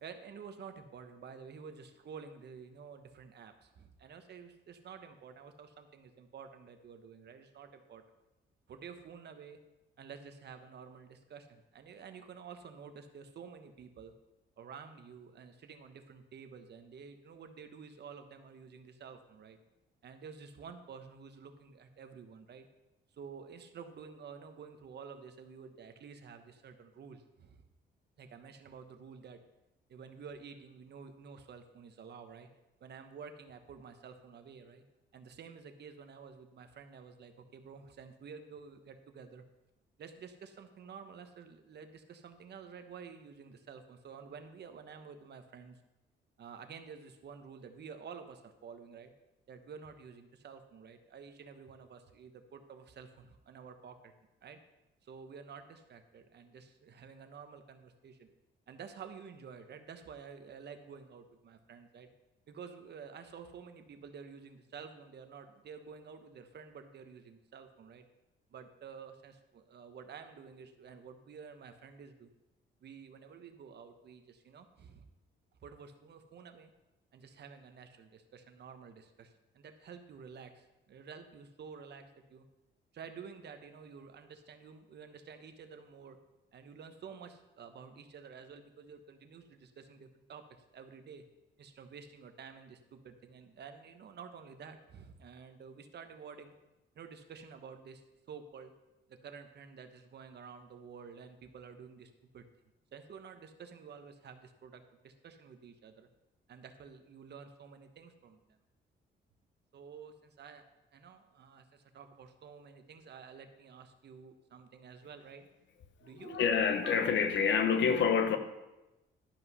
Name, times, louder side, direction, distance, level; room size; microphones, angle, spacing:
voice 1, 0.0-8.0 8.7-9.6 10.0-14.1 14.6-19.6 20.0-22.7 23.1-27.6 28.2-29.4 29.9-32.5 32.8-34.8 35.1-39.4 40.0-45.8 46.4-49.1 49.5-54.1 54.4-54.6 55.0-58.3 58.7-62.1 62.5-68.1 68.5-72.3 72.8-75.0 75.6-76.7 77.1-82.4 82.9-86.2 86.5-91.2 91.6-96.5 96.9-98.7 99.1-102.4 102.9-106.1 106.5-108.6 109.7-110.7 110.9-115.5 116.0-116.5 118.3-118.4, right 6 dB, 55° right, 1.1 m, -50 dB
voice 2, 116.0-118.4, left 6 dB, 65° left, 1.1 m, -28 dB
12.0 x 5.5 x 5.5 m
cardioid pair, 90°, 20 cm